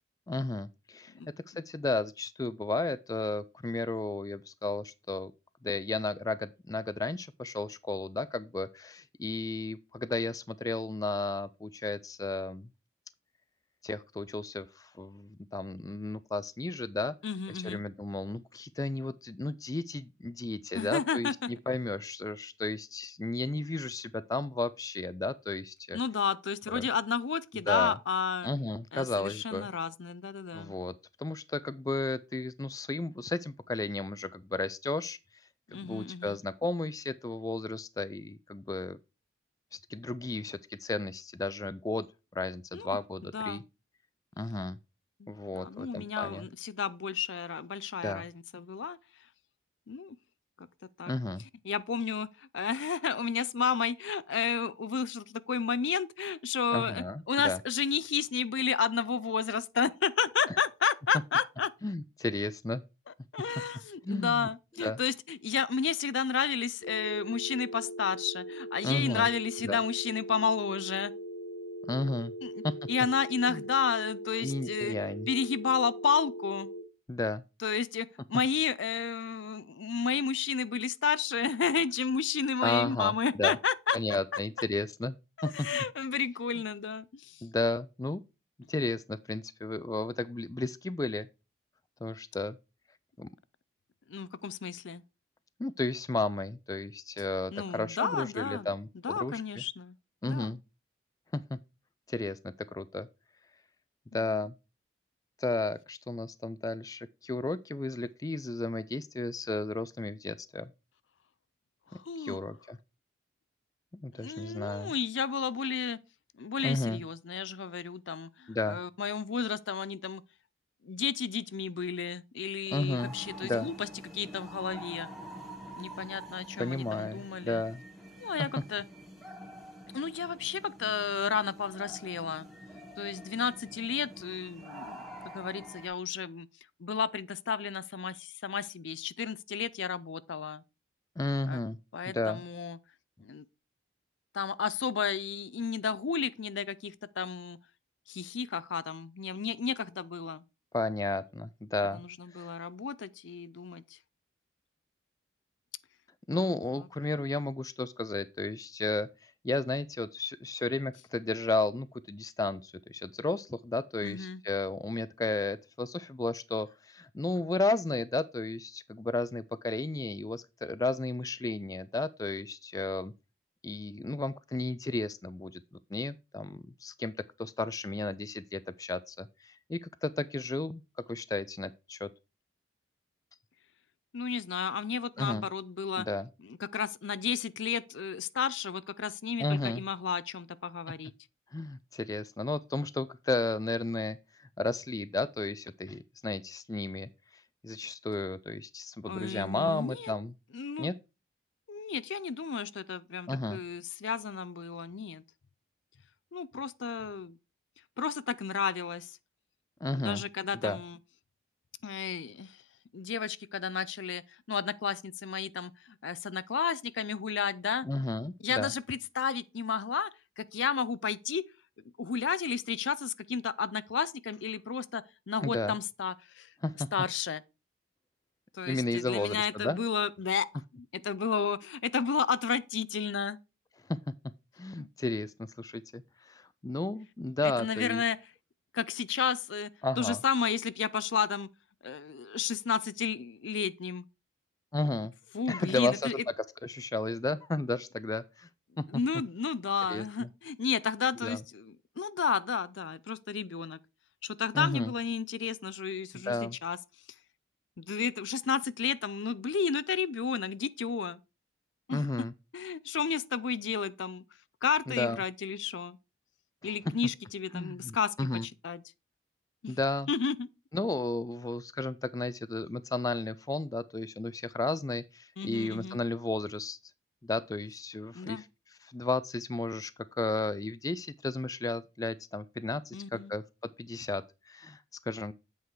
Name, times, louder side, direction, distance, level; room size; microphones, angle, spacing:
voice 1, 0.3-1.1 1.5-5.3 5.6-12.7 13.8-17.1 17.5-21.3 21.7-26.0 26.7-26.8 27.7-28.0 28.4-29.7 30.5-30.9 31.2-35.2 35.7-39.0 39.7-42.1 42.3-43.6 44.4-44.8 45.3-46.4 48.0-48.2 51.1-51.4 56.7-57.6 61.8-62.8 64.0-64.5 64.8-65.0 68.8-69.3 69.7-69.8 71.8-72.3 72.6-72.7 73.5-73.6 74.4-75.3 77.1-77.4 82.6-83.1 83.4-83.6 83.9-85.1 85.4-85.7 87.4-88.2 88.7-91.3 92.0-92.6 93.2-93.3 95.6-99.4 100.2-100.6 101.3-101.4 102.1-103.1 104.1-104.5 105.4-110.7 112.2-112.8 113.9-114.9 116.6-117.0 118.5-118.8 122.7-123.1 123.4-123.7 126.6-127.8 141.2-141.8 142.1-142.4 150.7-152.0 152.3-152.5 156.3-173.1 173.6-175.6 175.9-177.1 177.4-180.8 181.1-182.1 185.2-185.4 186.0-186.3 189.4-189.8 191.5-197.1 197.6-200.3 200.8-200.9 203.3-203.6 209.8-210.2 210.6-210.8 217.8-218.7 225.4-225.7 226.6-226.7 228.7-229.8 233.9-234.0 234.6-238.0 239.8-240.2 244.7-245.1 245.5-246.1 246.6-248.5 249.9-250.0 251.2-251.4 254.5-254.9 256.3-256.6 261.9-262.3 264.9-265.2 266.6-266.7 267.5-268.4 269.7-270.1 270.7-276.8 277.2-278.5 278.8-283.4 283.8-284.8 285.1-285.3, left 2 dB, 20° left, 0.3 m, -33 dB
voice 2, 17.2-17.8 20.7-21.5 25.9-28.5 28.9-30.7 35.7-36.4 42.7-42.9 43.3-43.6 45.2-49.0 49.9-50.2 50.6-50.7 51.0-51.1 51.6-61.7 63.3-71.1 72.4-72.6 72.9-75.0 75.3-76.7 77.6-84.0 85.4-87.4 94.1-95.0 97.5-98.7 99.0-99.9 100.2-100.6 111.9-112.4 114.1-116.0 116.4-120.2 120.8-123.9 124.1-125.1 125.8-127.6 128.2-128.8 129.9-132.5 133.0-135.0 135.3-136.5 136.8-140.6 141.5-141.6 141.9-142.8 143.2-143.4 144.3-147.6 148.1-150.4 151.9-153.8 156.3-156.5 164.0-164.4 184.1-186.1 186.4-191.1 199.0-200.1 200.5-200.9 201.7-205.2 206.3-207.4 208.0-209.2 209.9-211.0 211.8-212.5 212.9-214.2 214.5-217.9 218.4-220.1 220.4-221.5 222.0-226.5 226.9-227.4 228.5-230.5 230.8-233.4 234.8-234.9 237.4-238.2 238.7-239.7 240.0-241.5 241.8-244.1 245.3-246.2 248.9-253.8 254.2-256.8 257.8-261.2 261.9-262.0 262.5-264.2 264.6-266.0 266.6-268.1 268.4-268.8 269.6-269.8 270.1-270.5 275.4-276.0 278.1-278.4 282.9-283.3, left 6 dB, 85° left, 0.5 m, -32 dB
sound 1, 66.8-76.8, equal, 65° left, 1.0 m, -41 dB
sound 2, 123.0-135.9, equal, ahead, 1.5 m, -47 dB
8.1 x 4.8 x 4.5 m
head